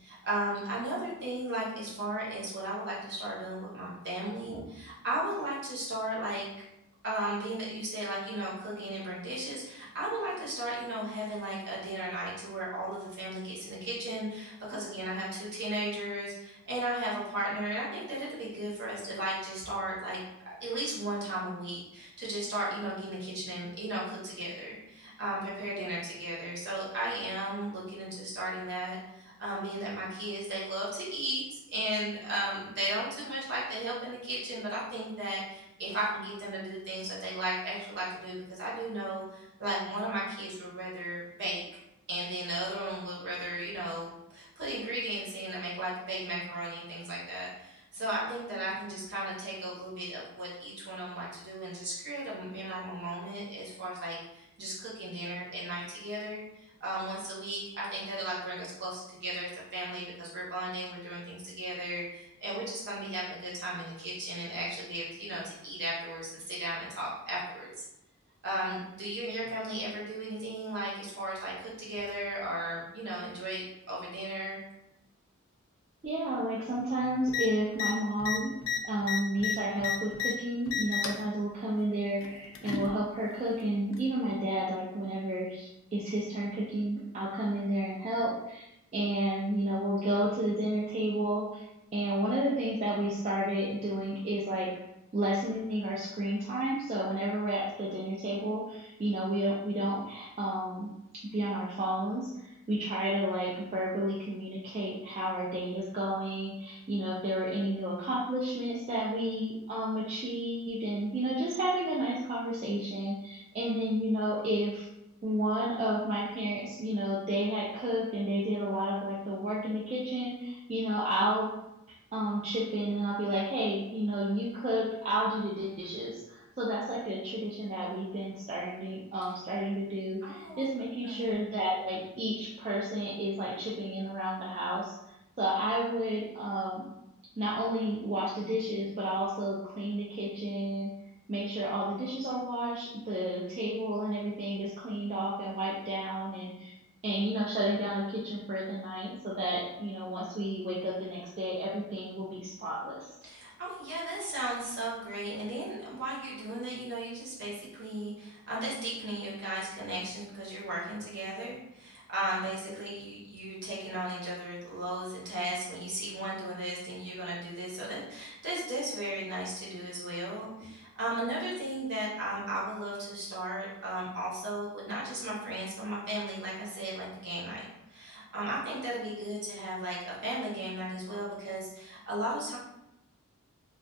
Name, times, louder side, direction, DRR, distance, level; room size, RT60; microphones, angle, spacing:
voice 1, 0.0-6.5 7.0-20.2 20.5-41.6 42.1-67.7 68.4-74.6 130.2-130.7 131.0-131.4 153.2-177.6 177.9-182.6, right 1 dB, 55° right, -6 dB, 0.9 m, -36 dB
voice 2, 76.0-78.5 78.8-88.6 88.9-91.7 91.9-94.7 95.1-114.9 115.2-121.5 122.1-134.9 135.4-136.9 137.4-140.9 141.3-146.7 147.0-153.1, right 1 dB, 30° right, -6 dB, 0.3 m, -32 dB
opening small safe, 77.3-77.5 77.7-77.9 78.2-80.3 80.7-81.2 82.2-82.9 83.9-84.0, left 7 dB, 65° left, 0.3 m, -31 dB
2.3 x 2.2 x 2.5 m, 0.87 s
head